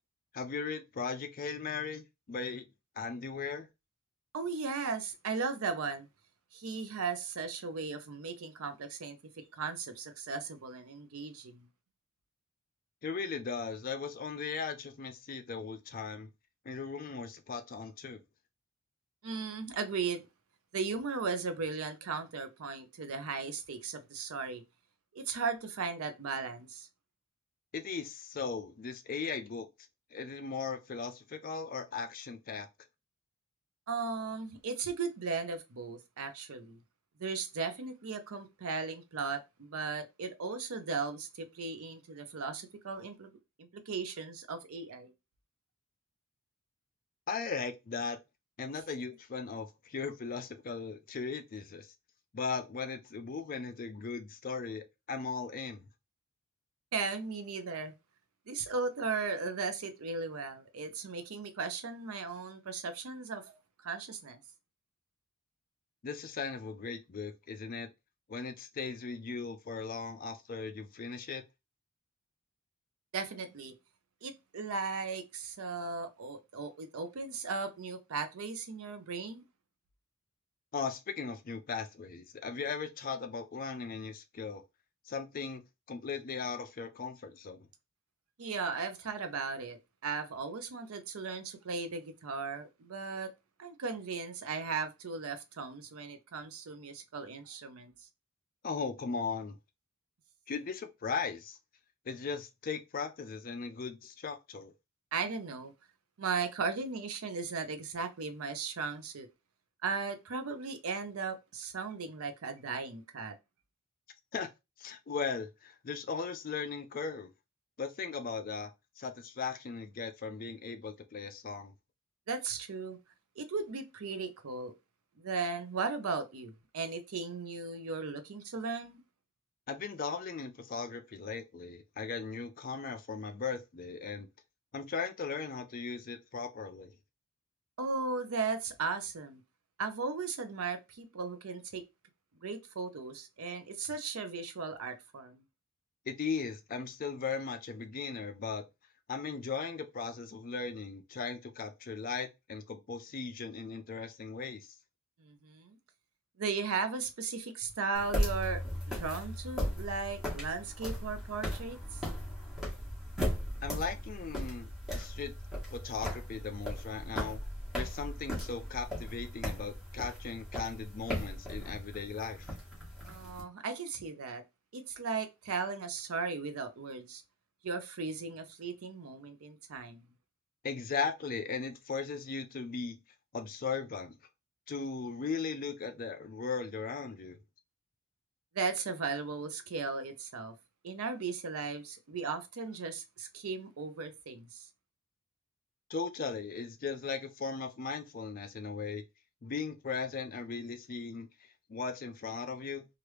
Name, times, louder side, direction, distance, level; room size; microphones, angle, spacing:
voice 1, 0.3-2.7 3.0-3.7 13.0-16.3 16.7-18.2 27.7-29.7 30.1-32.7 47.3-48.2 48.6-51.9 52.3-55.8 66.0-67.9 68.3-71.4 80.7-84.6 85.1-85.6 85.9-87.7 98.6-99.6 100.5-101.6 102.1-104.7 114.3-114.5 114.8-117.3 117.8-118.7 119.0-121.7 129.7-134.3 134.7-136.9 146.1-148.7 149.1-154.7 163.6-165.3 165.7-167.5 167.7-172.5 180.6-183.0 183.3-184.2 184.7-187.4 195.9-199.0 199.4-202.8, left 5 dB, 40° left, 0.4 m, -38 dB
voice 2, 4.3-6.1 6.5-9.2 9.5-11.7 19.2-20.2 20.7-24.6 25.1-26.9 33.9-36.8 37.2-43.3 43.6-45.1 56.9-57.9 58.5-64.4 73.1-73.7 74.2-79.4 88.4-93.3 93.6-97.9 105.1-105.7 106.2-109.3 109.8-113.3 122.3-123.0 123.4-124.7 125.2-129.0 137.8-139.4 139.8-141.8 142.4-145.4 155.2-155.8 156.4-158.6 158.9-161.8 173.1-174.4 174.7-177.2 177.6-180.1 188.5-190.5 190.8-194.7, right 4 dB, 75° right, 0.6 m, -37 dB
sound 1, 157.9-173.4, equal, ahead, 1.1 m, -37 dB
3.2 x 2.4 x 3.0 m
head